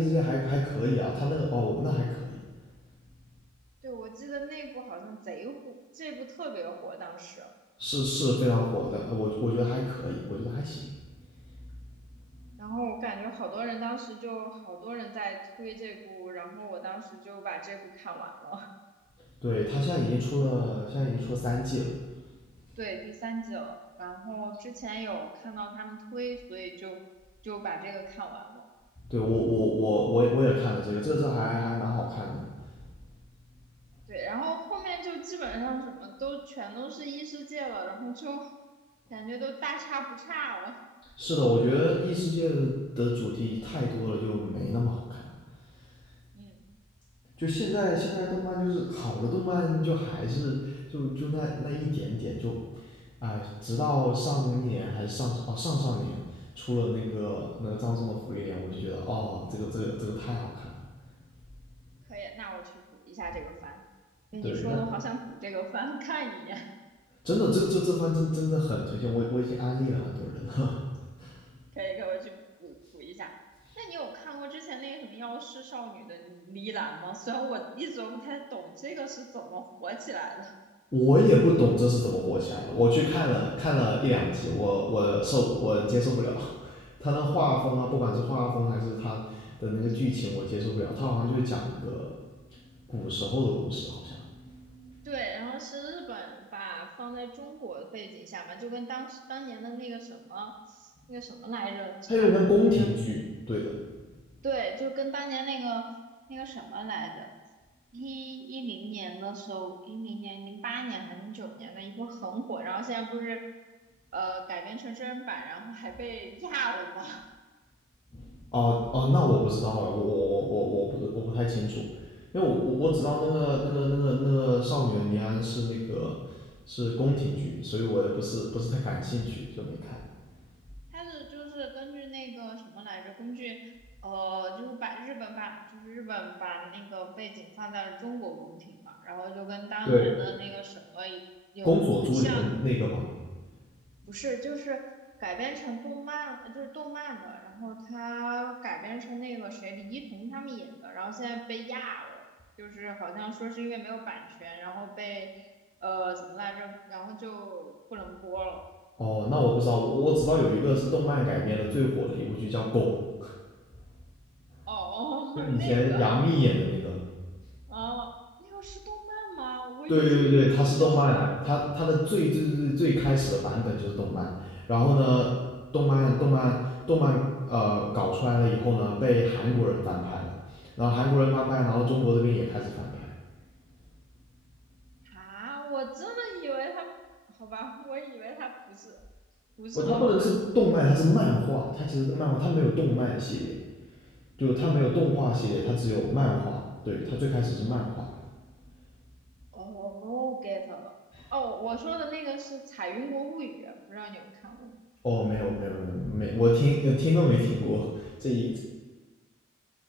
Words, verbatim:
其实还还可以啊，他那个哦，那还可以。对，我记得那部好像贼火，这部特别火，当时。是是非常火的，我我觉得还可以，我觉得还行。然后我感觉好多人当时就好多人在推这部，然后我当时就把这部看完了。对，他现在已经出了，现在已经出了三季了。对，第三季了。然后之前有看到他们推，所以就就把这个看完了。对我我我我也我也看了这个，这个还还蛮好看的。对，然后后面就基本上什么都全都是异世界了，然后就感觉都大差不差了。是的，我觉得异世界的主题太多了，就没那么好看。嗯。就现在现在动漫就是好的动漫就还是就就那那一点点就，哎，直到上一年还是上哦上上年出了那个那个葬送的福利莲，我就觉得哦这个这个这个太好看了。可以，那我去补一下这个番。跟你对，说的，我好那想补这个番看一眼。真的这这这番真真的很推荐，我我已经安利了很多人了。可以，给我去补补一下。那你有看过之前那个什么《药师少女》的呢喃吗？虽然我一直都不太懂这个是怎么火起来的。我也不懂这是怎么火起来的，我去看了看了一两集，我我受我接受不了，他那画风啊，不管是画风还是他的那个剧情，我接受不了。他好像就是讲一个古时候的故事，好像。对，然后是日本把放在中国的背景下嘛，就跟当时当年的那个什么那个什么来着，它有点像宫那个廷剧，对的。对，就跟当年那个那个什么来着，一一零年的时候，一零年、零八年还是零九年的一部很火，然后现在不是呃改编成真人版，然后还被压了吗？哦哦，那我不知道了，我我我我我不我不太清楚，因为我我我知道那个那个那个那个少女的尼安是那个是宫廷剧，所以我也不是不是太感兴趣，就没看。它是就是根据那个什么来着，根据呃就是把日本把就是日本把那个背景放在了中国宫廷嘛，然后就跟当年的对，那个什么有宫佐很像。朱莲那个嘛。不是，就是改编成动漫，就是动漫的，然后它改编成那个谁李一桐他们演的，然后现在被压了，就是好像说是因为没有版权，然后被呃怎么来着，然后就不能播了。哦，那我不知道，我我知道有一个是动漫改编的最火的一部剧叫《狗》，哦就哦，以那前杨个。幂演的那个。哦，那个是动漫吗？我以对对对，它是动漫，它它的最最最最开始的版本就是动漫，然后呢，动漫动漫动漫呃搞出来了以后呢，被韩国人翻拍了，然后韩国人翻拍，然后中国这边也开始翻拍。啊，我真的以为它，好吧，我以为它不是不不，是它不能动漫。是动漫，它是漫画，它其实是漫画，它没有动漫系列，就它没有动画系列，它只有漫画，对，它最开始是漫画。哦，get 了。哦，我说的那个是《彩云国物语》，不知道你有没有看过？哦，没有没有没有没，我听听都没听过这一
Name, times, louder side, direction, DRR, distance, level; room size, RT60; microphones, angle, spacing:
voice 1, 0.0-2.4 7.8-10.9 19.4-21.9 29.1-32.4 41.2-45.3 47.4-52.6 52.9-60.7 64.4-64.8 67.2-70.8 71.2-71.4 80.9-92.1 92.9-94.2 94.7-94.9 102.1-103.8 118.1-118.2 118.5-121.9 122.3-126.4 126.7-130.0 139.8-140.1 141.6-143.1 159.0-163.3 165.4-167.0 169.9-175.3 175.7-183.1 189.7-193.6 194.4-198.1 201.1-201.2 205.0-208.6, left 1 dB, 25° left, -4 dB, 0.5 m, -26 dB
voice 2, 3.8-7.5 12.6-18.7 22.8-27.0 27.4-28.6 34.1-38.5 39.1-40.8 46.3-46.6 62.1-63.8 64.3-66.7 71.8-73.3 73.8-80.5 95.0-102.3 102.6-102.9 104.4-105.9 106.3-107.3 107.9-113.4 114.1-117.3 130.9-133.7 134.0-141.2 141.5-141.7 142.0-142.5 144.1-144.8 145.2-152.2 152.6-155.5 155.8-158.6 164.7-166.1 167.7-168.1 168.4-171.3 185.1-186.9 187.4-189.0 189.6-190.3 199.5-200.9 201.3-204.8, right 4 dB, 40° right, 6 dB, 0.3 m, -37 dB
4.4 x 2.5 x 4.4 m, 1.3 s
head